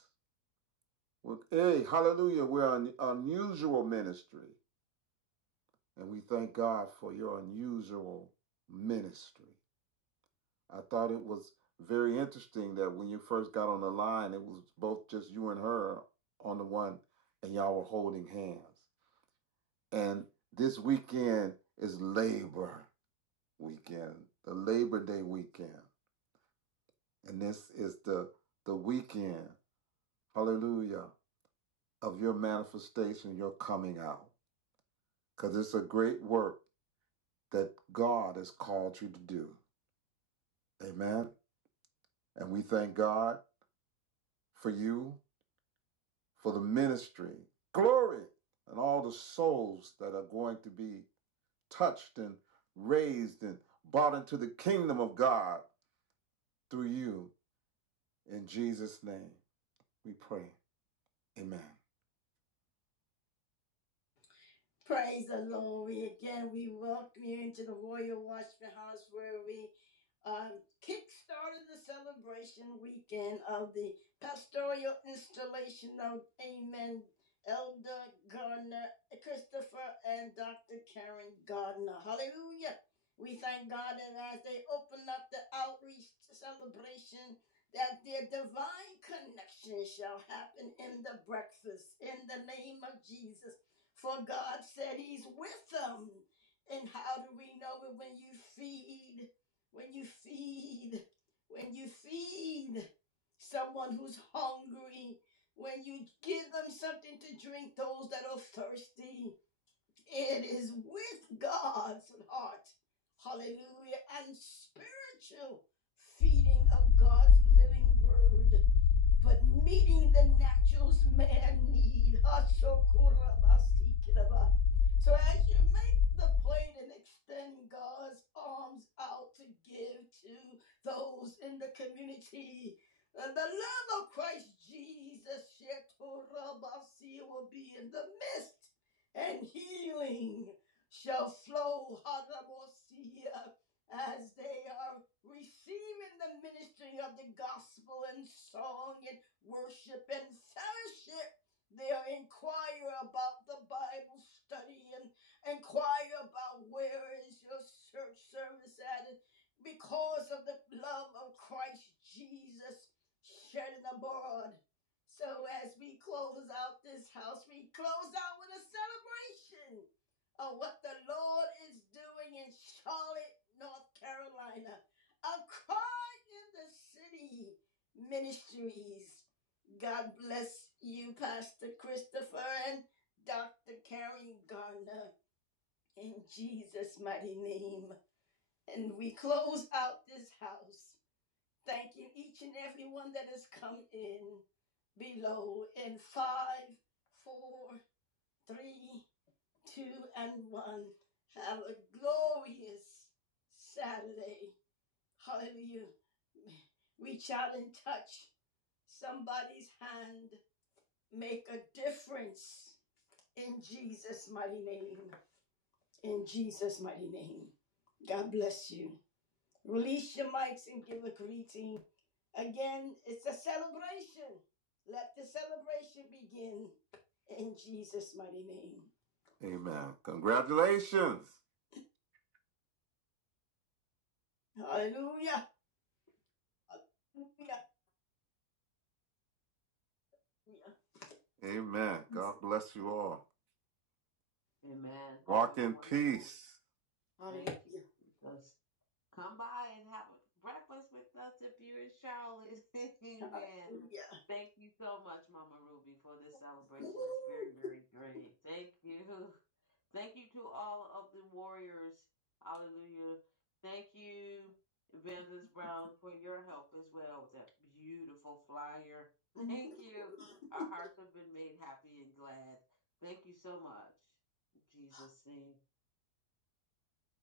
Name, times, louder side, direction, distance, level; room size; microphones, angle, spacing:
voice 1, 1.2-4.5 6.0-8.3 8.7-9.3 10.7-11.4 11.8-16.0 16.4-17.0 17.4-18.7 19.9-20.3 20.5-22.8 23.6-25.8 27.3-28.3 28.7-29.5 30.3-31.1 32.0-34.2 35.4-36.5 37.5-39.5 40.8-41.3 42.4-43.4 44.6-45.2 46.4-47.4 47.7-48.3 48.7-51.0 51.7-52.3 52.8-53.6 53.9-55.6 56.7-57.3 58.3-59.3 60.0-60.5 61.4-61.7 229.4-231.2 241.4-243.2 245.3-246.5, right 8 dB, 65° right, 1.1 m, -34 dB
voice 2, 64.9-69.7 70.2-73.9 74.2-77.1 77.4-78.9 79.2-82.7 83.2-87.4 87.7-93.5 94.0-96.2 96.7-99.3 99.7-101.0 101.5-102.9 103.4-105.1 105.6-109.3 110.1-112.6 113.2-115.6 116.0-118.6 119.2-124.5 125.0-132.7 133.1-138.5 139.1-140.5 140.9-143.5 143.9-149.2 149.4-151.3 151.7-159.2 159.6-162.9 163.2-164.6 165.1-169.8 170.4-173.3 173.5-174.8 175.2-177.5 177.9-179.2 179.7-182.8 183.2-185.1 186.0-188.0 188.7-190.8 191.7-194.4 195.0-196.8 197.3-197.8 198.5-199.0 199.6-200.9 201.3-203.0 203.5-204.5 205.2-205.9 206.3-206.6 207.0-208.3 208.9-210.3 211.1-212.7 213.4-215.2 216.0-217.5 218.0-219.0 219.6-221.8 222.3-224.4 224.9-226.7 227.3-228.8 234.6-235.4 236.7-236.8 237.1-237.6 240.5-241.2 242.1-242.2 247.2-247.8 253.2-253.4 253.7-254.2 256.8-257.5 258.1-258.2 269.4-270.7 274.9-275.1, left 3 dB, 90° left, 2.9 m, -43 dB
sound 1, 116.2-126.6, left 6 dB, 65° left, 1.0 m, -25 dB
voice 3, 244.6-246.3 247.3-247.5 248.2-248.5 249.1-253.7 254.3-256.9 257.3-259.4 259.9-262.0 262.4-263.2 263.6-264.5 264.9-269.1 269.3-270.1 270.5-272.6 273.0-273.9 274.7-275.6, left 1 dB, 10° left, 2.5 m, -49 dB
7.8 x 4.8 x 3.7 m
omnidirectional pair, 1.8 m